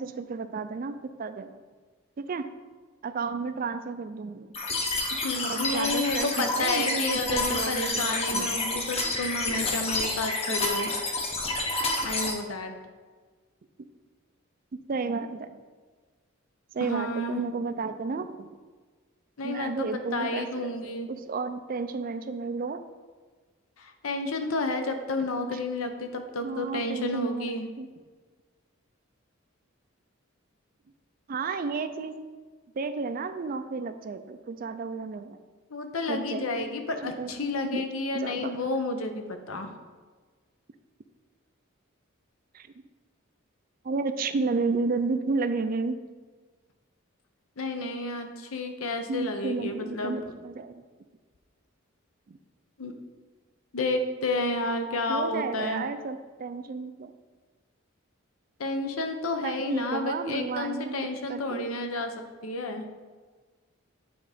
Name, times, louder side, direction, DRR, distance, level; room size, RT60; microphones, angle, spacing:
voice 1, 0.0-1.6 2.2-2.5 3.0-4.5 5.5-8.5 14.7-15.6 16.7-18.5 19.4-20.9 21.3-22.8 25.2-25.6 26.4-27.9 31.3-32.1 32.7-35.4 36.1-36.7 37.0-37.8 38.1-38.5 42.5-42.7 43.8-46.0 49.1-50.8 52.3-52.4 55.1-57.1 59.4-61.0 61.3-61.7, right 4 dB, 40° right, 10 dB, 0.4 m, -32 dB
sound 1, 4.5-12.3, left 2 dB, 30° left, 0.9 m, -29 dB
voice 2, 5.2-10.9 12.0-12.7 16.8-17.5 19.4-21.1 23.8-27.7 35.7-39.7 47.6-50.2 52.8-53.0 53.7-55.8 58.6-62.1 62.4-62.9, left 2 dB, 85° left, 6 dB, 0.8 m, -31 dB
8.9 x 3.7 x 5.0 m, 1.4 s
head